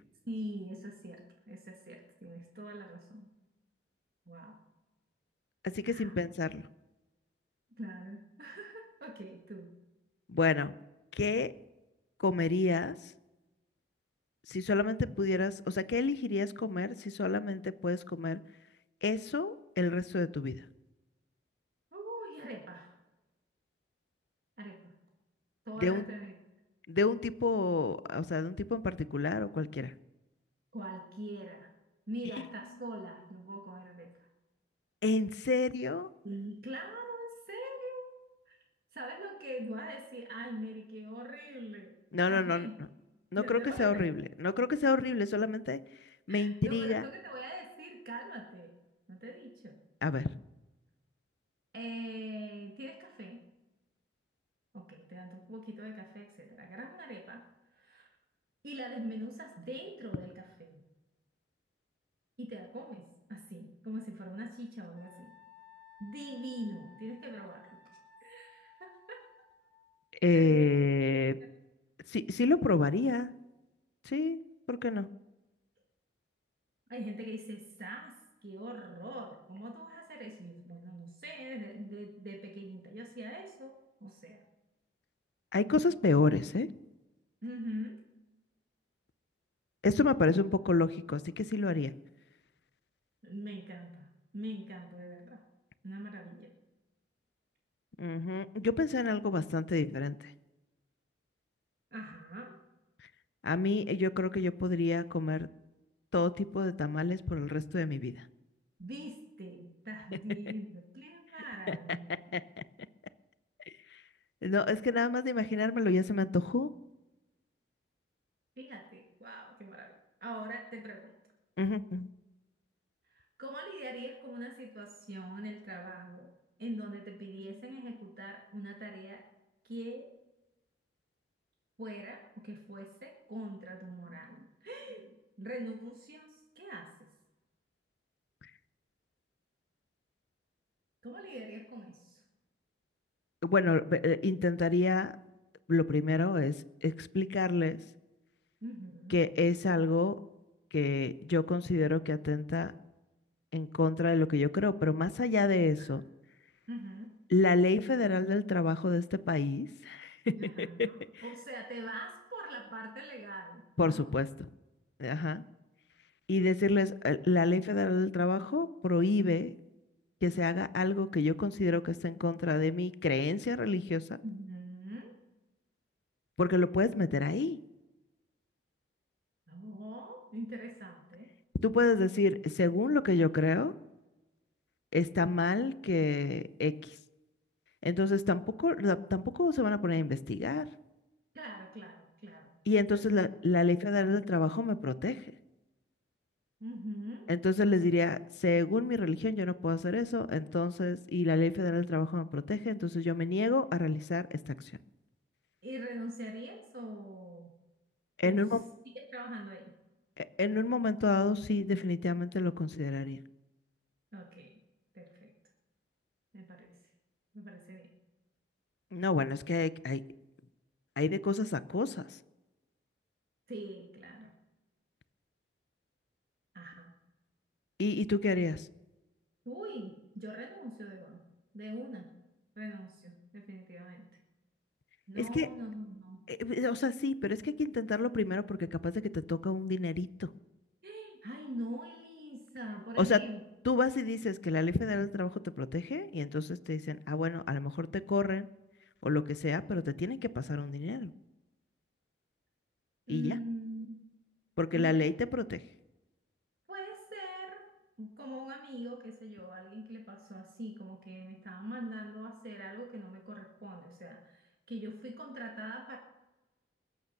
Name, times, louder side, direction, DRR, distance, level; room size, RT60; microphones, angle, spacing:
voice 1, 0.3-3.3 4.3-4.6 5.9-6.1 7.8-9.7 21.9-22.9 24.6-24.9 25.7-26.3 30.7-31.7 32.1-34.3 36.2-38.1 38.5-38.6 38.9-42.0 42.3-42.7 43.4-44.0 46.3-48.7 49.1-49.8 51.7-53.4 54.7-57.4 57.8-58.1 58.6-60.8 62.4-65.4 66.0-67.7 68.2-69.2 70.3-70.7 71.1-71.5 76.9-78.1 78.4-83.7 84.0-84.4 87.4-88.0 93.2-95.4 95.8-96.5 101.9-102.5 108.8-112.4 118.6-119.9 120.2-121.1 123.2-126.3 126.6-129.2 129.6-130.1 131.8-136.9 141.0-142.2 148.6-149.2 155.8-155.9 156.7-157.2 160.3-164.1 174.2-175.1 179.5-181.3 191.3-192.5 196.6-197.3 197.6-197.9 205.6-207.6 208.2-208.4 209.1-209.7 214.1-214.6 214.9-215.3 216.3-216.7 217.3-217.9 223.5-224.3 226.5-227.0 229.5-231.3 231.5-232.1 232.6-234.1 235.1-236.2 240.8-243.4 253.1-254.0 254.7-255.0 256.7-257.7 258.0-266.0, right 1 dB, 55° right, 2 dB, 1.7 m, -43 dB
voice 2, 5.6-6.6 10.3-10.7 11.1-11.5 12.2-12.9 14.5-18.4 19.0-20.6 25.8-26.1 26.9-29.9 35.0-36.1 42.1-42.7 43.3-45.8 46.3-47.1 50.0-50.3 70.2-71.4 72.1-73.3 74.1-74.4 74.7-75.1 85.5-86.7 89.8-91.9 98.0-100.2 103.4-105.5 106.1-108.1 111.7-111.8 112.3-112.6 114.4-116.7 121.6-122.1 143.4-145.1 145.7-146.6 146.8-147.8 149.1-150.1 150.7-152.7 153.5-156.0 157.3-160.2 160.6-160.9 163.8-164.3 165.0-165.4 166.3-169.5 170.2-174.2 176.4-177.6 181.6-183.7 184.9-186.9 187.8-190.7 192.7-195.2 197.3-204.5 208.2-208.6 210.2-213.2 218.9-220.0 221.0-222.0 227.8-228.7 235.2-235.5 236.3-240.3 243.0-243.2 243.7-248.5 249.0-251.1 253.1-253.4 254.6-255.6, left 3 dB, 70° left, 18 dB, 0.6 m, -29 dB
Wind instrument woodwind instrument, 65.0-69.9, left 6 dB, ahead, 4.8 m, -59 dB
21.5 x 8.5 x 6.7 m, 1.0 s
head